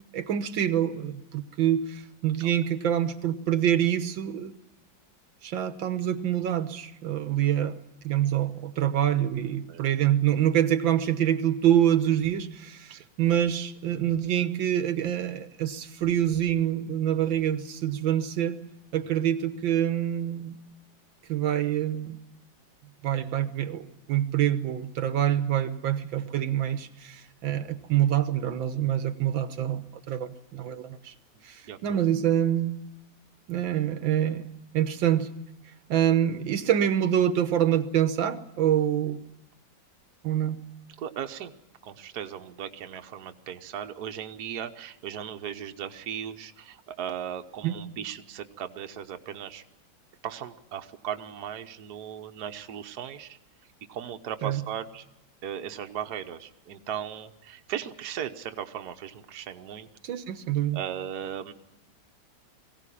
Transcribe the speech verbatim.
É combustível, porque no dia em que acabamos por perder isso, já estamos acomodados ali a, digamos, ao, ao trabalho e por aí dentro. Não, não quer dizer que vamos sentir aquilo todos os dias, mas uh, no dia em que uh, esse friozinho na barriga de se desvanecer, acredito que, que vai, uh, vai, vai o emprego, o trabalho vai, vai ficar um bocadinho mais uh, acomodado, melhor, nós mais acomodados ao, ao trabalho, não ele a nós. Yeah. Não, mas isso é, é, é interessante. Um, isso também mudou a tua forma de pensar ou, ou não? Sim, com certeza mudou aqui a minha forma de pensar. Hoje em dia eu já não vejo os desafios uh, como um bicho de sete cabeças, apenas passo a focar-me mais no, nas soluções e como ultrapassar é. essas barreiras. Então fez-me crescer, de certa forma, fez-me crescer muito. Sim, sim, sem dúvida. Uh,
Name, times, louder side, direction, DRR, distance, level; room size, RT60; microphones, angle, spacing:
voice 1, 0.1-4.5 5.4-7.8 8.0-18.6 18.9-20.5 21.3-22.2 23.0-31.1 31.4-32.8 33.5-34.5 34.7-35.3 35.9-39.2 40.2-40.6 47.6-47.8 54.4-54.6 60.0-60.8, right 10 dB, 80° right, 11 dB, 1.8 m, -26 dB
voice 2, 31.6-32.0 41.0-41.5 41.8-49.6 50.2-53.4 53.9-55.0 55.4-59.9 60.7-61.5, right 9 dB, 60° right, 6 dB, 1.5 m, -37 dB
22.5 x 16.5 x 10.0 m, 0.88 s
omnidirectional pair, 2.1 m